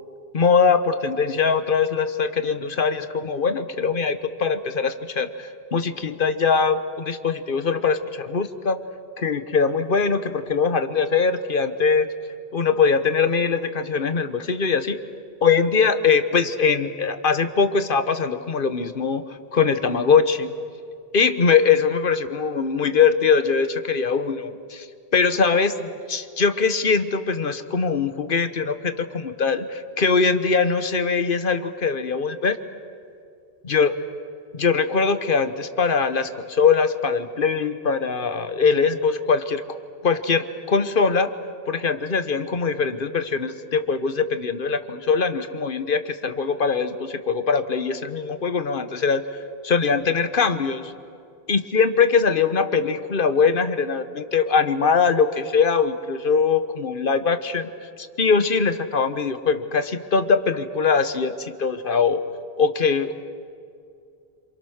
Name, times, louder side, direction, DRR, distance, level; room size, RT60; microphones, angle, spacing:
voice 1, 0.3-8.8 9.2-12.1 12.5-15.0 15.4-19.2 19.5-20.5 21.1-24.9 25.1-32.6 33.6-33.9 34.5-39.8 40.0-41.3 41.7-49.2 49.6-50.9 51.5-57.7 58.0-62.2 62.6-63.1, left 5 dB, 55° left, 10 dB, 1.3 m, -22 dB
27.5 x 27.0 x 6.5 m, 2.4 s
omnidirectional pair, 1.1 m